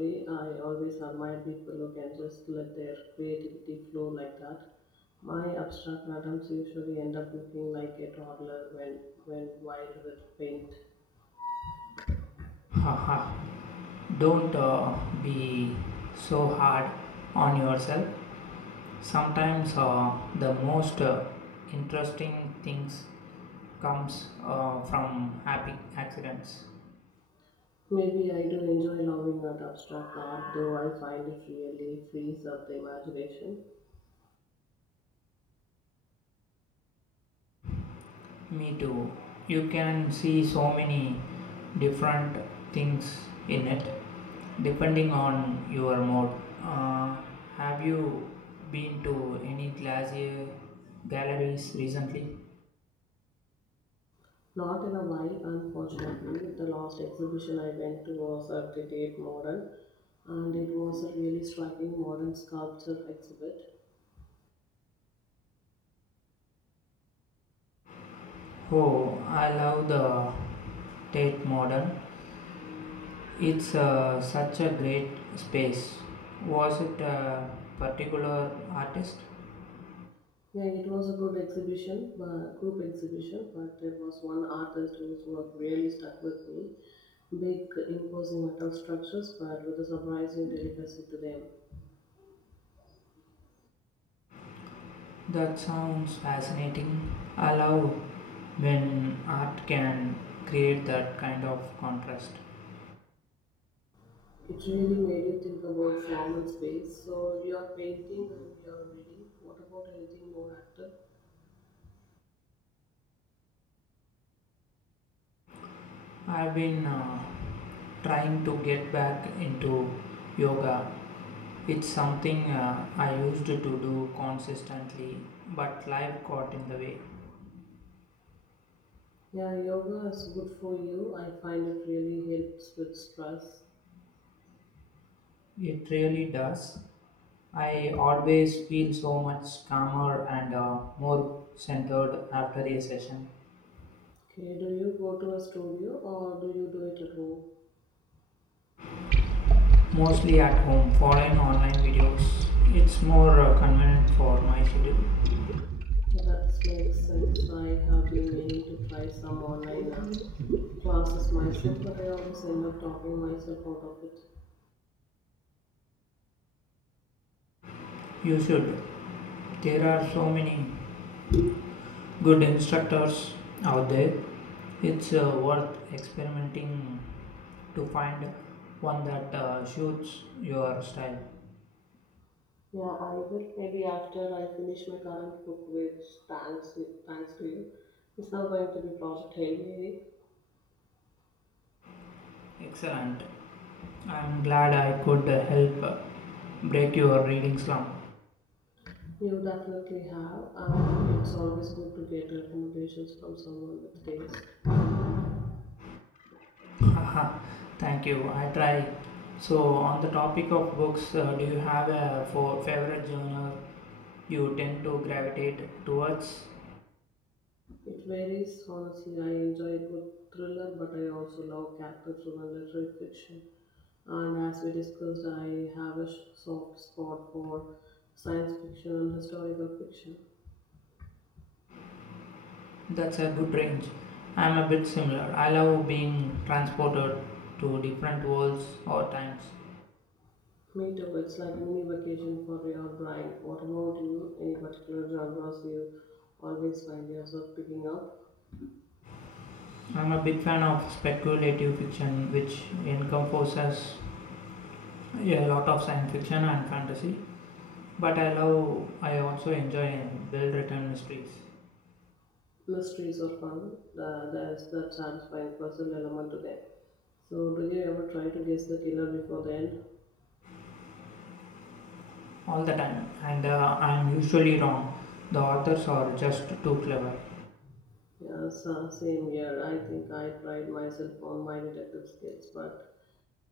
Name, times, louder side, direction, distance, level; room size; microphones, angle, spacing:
voice 1, 0.0-4.6 5.2-10.8 11.3-12.5 13.4-13.5 27.9-33.6 54.6-59.8 60.2-63.6 80.5-91.8 92.3-92.4 104.0-110.9 127.1-127.5 129.3-133.6 138.1-138.3 144.4-147.5 156.1-164.1 182.7-187.7 188.2-190.1 193.8-194.3 198.8-205.8 217.8-223.4 224.1-227.7 228.2-230.2 231.0-231.1 240.7-246.0 246.4-248.1 248.5-248.7 249.2-249.3 262.7-266.7 267.3-269.9 277.6-277.8 278.2-282.8, left 3 dB, 25° left, 4.7 m, -35 dB
voice 2, 12.7-26.9 37.6-52.4 67.9-80.1 94.3-102.9 115.5-127.6 135.6-136.7 137.5-141.3 141.6-143.3 148.8-155.6 167.6-181.5 191.8-198.1 205.8-206.0 206.6-216.8 231.7-239.8 249.1-261.6 270.4-277.5, left 4 dB, 50° left, 5.5 m, -29 dB
sound 1, 149.1-162.2, right 2 dB, 60° right, 2.8 m, -22 dB
27.5 x 17.5 x 2.4 m
cardioid pair, 110°, 17 cm